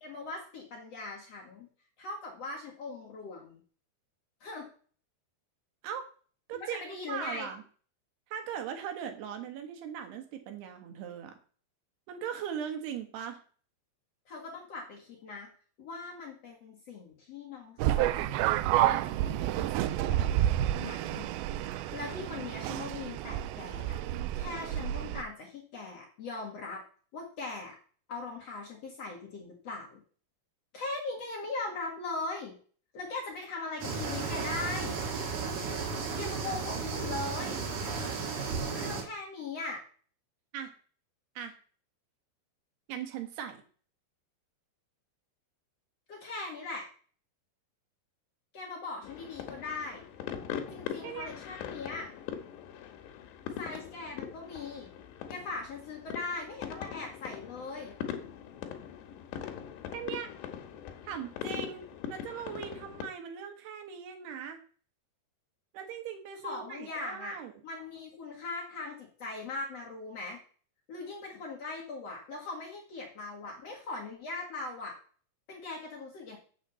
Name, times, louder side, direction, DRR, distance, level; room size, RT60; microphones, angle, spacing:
voice 1, 0.0-1.7 2.0-3.6 4.4-4.7 6.5-7.5 14.3-15.5 15.8-18.4 18.9-21.3 21.6-24.0 24.4-26.8 27.1-27.8 28.1-30.0 30.7-32.6 32.9-35.0 36.1-37.6 38.7-39.8 46.1-46.9 48.5-50.0 50.7-52.1 53.6-54.9 55.3-58.0 66.4-67.4 67.6-70.4 70.9-75.0 75.5-76.4, left 3 dB, 50° left, -1 dB, 2.2 m, -40 dB
voice 2, 6.5-7.6 8.3-11.3 12.1-13.4 40.5-40.7 41.4-41.6 42.9-43.6 51.0-51.3 59.9-60.3 61.0-64.6 65.7-67.5, right 8 dB, 70° right, 6 dB, 3.4 m, -39 dB
sound 1, 17.8-25.2, right 13 dB, 90° right, 2.1 m, -30 dB
sound 2, 33.8-39.0, right 4 dB, 55° right, 3.1 m, -34 dB
sound 3, 49.0-63.0, left 9 dB, 85° left, 3.3 m, -41 dB
7.4 x 7.1 x 6.9 m, 0.43 s
omnidirectional pair, 5.0 m